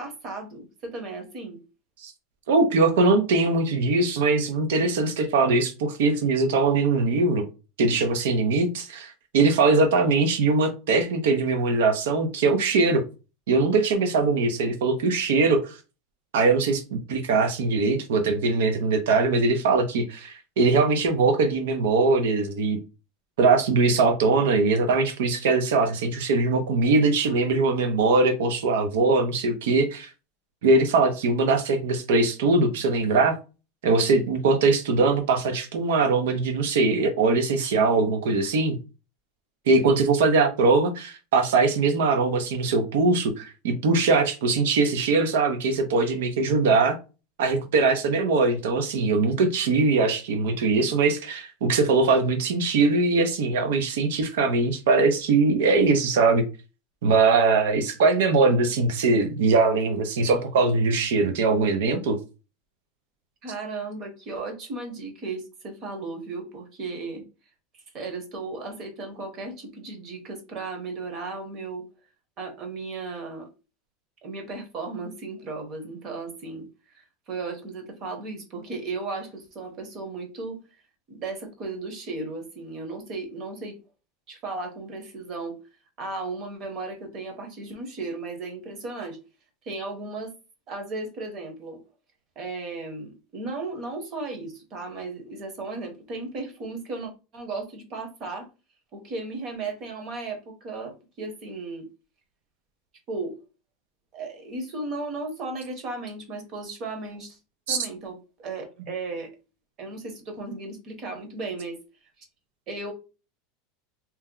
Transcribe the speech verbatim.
passado. Você também é assim? O pior é que eu não tenho muito disso, mas interessante você ter falado isso, porque esses dias eu estava lendo um livro, que ele chama Sem Limites, e ele fala exatamente de uma técnica de memorização que é o cheiro. E eu nunca tinha pensado nisso. Ele falou que o cheiro, aí eu não sei explicar assim direito, até porque ele não entra no detalhe, mas ele fala que ele realmente evoca de memórias e traz tudo isso à tona, e é exatamente por isso que, às vezes, sei lá, você sente o cheiro de uma comida, te lembra de uma memória com sua avó, não sei o quê. E aí ele fala que uma das técnicas para estudo, para você lembrar, é você, enquanto está estudando, passar tipo um aroma de, não sei, óleo essencial, alguma coisa assim. E aí quando você for fazer a prova, passar esse mesmo aroma assim no seu pulso e puxar, tipo, sentir esse cheiro, sabe? Que aí você pode meio que ajudar a recuperar essa memória. Então, assim, eu nunca tive, acho que muito isso, mas o que você falou faz muito sentido e, assim, realmente, cientificamente, parece que é isso, sabe? Mas quais memórias, assim, que você já lembra, assim, só por causa do cheiro? Tem algum exemplo? Caramba, que ótima dica isso que você falou, viu? Porque, sério, eu estou aceitando qualquer tipo de dicas para melhorar o meu, a, a minha, a minha performance em provas. Então, assim, foi ótimo você ter falado isso, porque eu acho que eu sou uma pessoa muito dessa coisa do cheiro, assim. Eu não sei, não sei te falar com precisão, ah, uma memória que eu tenho a partir de um cheiro, mas é impressionante. Tem algumas, às vezes, por exemplo. É, não, não só isso, tá? Mas isso é só um exemplo. Tem perfumes que eu não, não gosto de passar porque me remetem a uma época que, assim, tipo, isso não, não só negativamente, mas positivamente também. Então, é, é, eu não sei se estou conseguindo explicar muito bem, mas eu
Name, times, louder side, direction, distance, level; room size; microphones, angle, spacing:
voice 1, 0.0-1.6 63.4-67.2 67.9-71.8 72.4-73.5 74.2-76.6 77.3-80.6 81.1-83.8 84.3-85.6 86.0-89.2 89.6-90.3 90.7-91.8 92.4-98.5 98.9-101.9 103.1-103.4 104.1-107.4 107.7-109.3 109.8-111.8 112.7-112.9, right 3 dB, 30° right, 0.9 m, -35 dB
voice 2, 2.5-7.4 7.8-13.0 13.5-15.8 16.3-22.8 23.4-30.1 30.6-33.3 33.8-38.8 39.7-47.0 47.4-56.4 57.0-62.2 107.7-107.8, right 3 dB, 85° right, 0.7 m, -21 dB
2.8 x 2.2 x 3.6 m
supercardioid pair, 170°, 0 cm